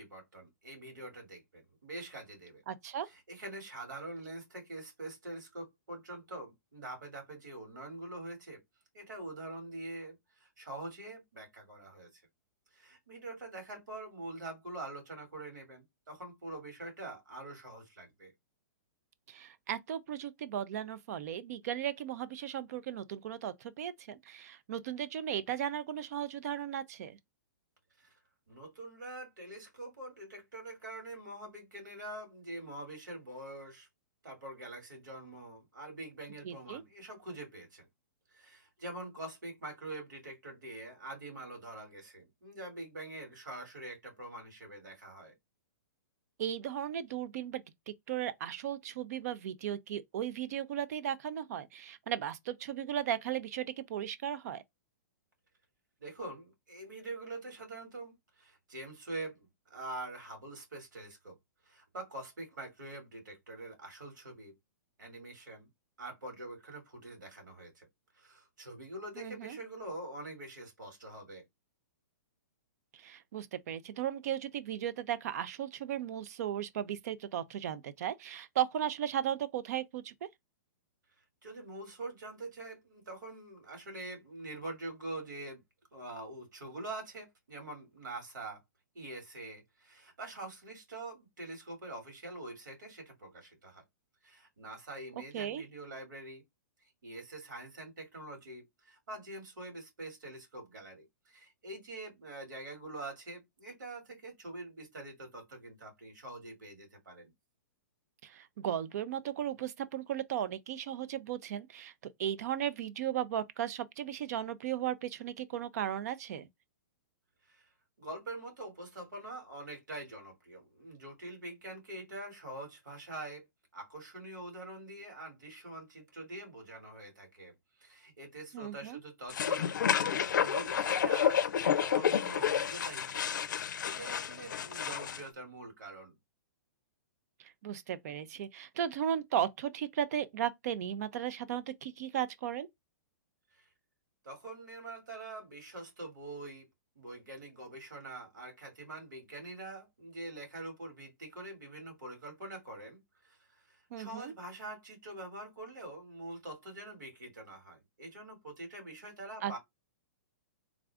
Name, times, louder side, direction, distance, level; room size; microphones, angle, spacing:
voice 1, 0.0-2.6 3.0-8.6 8.9-12.2 12.7-18.3 28.0-28.1 28.5-33.9 34.2-37.8 38.3-45.3 56.0-61.3 61.6-64.6 65.0-65.7 66.0-67.9 68.2-71.4 81.4-85.6 85.9-88.6 88.9-93.8 94.2-96.4 97.0-107.3 117.5-117.7 118.0-123.4 123.7-127.5 127.8-133.5 133.8-136.1 143.5-143.7 144.2-146.7 146.9-159.6, right 2 dB, 85° right, 2.4 m, -45 dB
voice 2, 2.7-3.1 19.3-27.2 36.4-36.8 46.4-47.6 48.1-54.6 69.2-69.6 73.0-80.1 95.3-95.6 108.2-116.5 128.5-129.0 137.6-142.7 153.9-154.3 159.4-159.5, right 10 dB, 55° right, 0.5 m, -36 dB
sound 1, 129.3-135.2, left 8 dB, 80° left, 0.5 m, -30 dB
3.5 x 2.4 x 3.4 m
hypercardioid pair, 140°, 10 cm